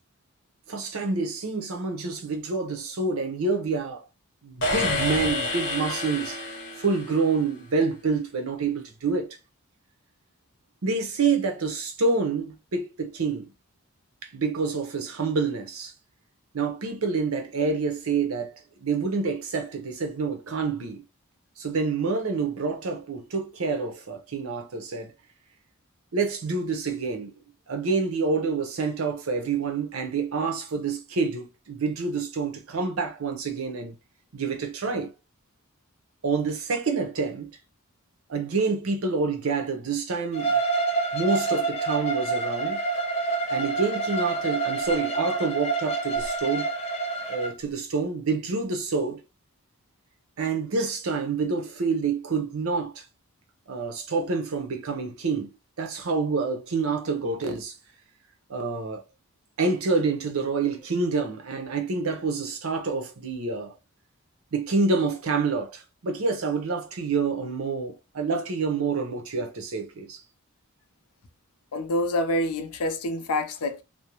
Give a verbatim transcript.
First time they're seeing someone just withdraw the sword, and here we are, big men, big muscles, full grown, well built, were not able to do it. They say that the stone picked the king because of his humbleness. Now, people in that area say that they wouldn't accept it. They said, no, it can't be. So then Merlin, who brought up, who took care of uh, King Arthur, said, let's do this again. Again, the order was sent out for everyone, and they asked for this kid who withdrew the stone to come back once again and give it a try. On the second attempt, again, people all gathered. This time, most of the town was around. And again, King Arthur, I'm sorry, Arthur walked up to the stone, uh, to the stone, withdrew the sword, and this time, without fail, they could not uh, stop him from becoming king. That's how uh, King Arthur got his, uh, entered into the royal kingdom, and I think that was the start of the uh, the kingdom of Camelot. But yes, I would love to hear on more. I'd love to hear more on what you have to say, please. Those are very interesting facts that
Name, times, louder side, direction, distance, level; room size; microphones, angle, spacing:
voice 1, 0.7-4.0 4.4-9.4 10.8-13.5 14.2-15.9 16.5-18.5 18.8-21.0 21.6-25.1 26.1-27.3 27.7-34.0 34.3-35.1 36.2-37.5 38.3-40.6 41.1-42.8 43.5-46.7 47.3-49.2 50.4-53.1 53.7-55.5 55.8-57.7 58.5-59.0 59.6-63.7 64.5-70.2, right 4 dB, 70° right, 0.7 m, -27 dB
sound 1, 4.6-7.4, left 2 dB, 55° left, 0.8 m, -29 dB
Bowed string instrument, 40.3-47.5, right 4 dB, 30° left, 0.4 m, -27 dB
voice 2, 71.7-73.8, left 1 dB, 85° left, 0.5 m, -27 dB
2.5 x 2.0 x 2.9 m
head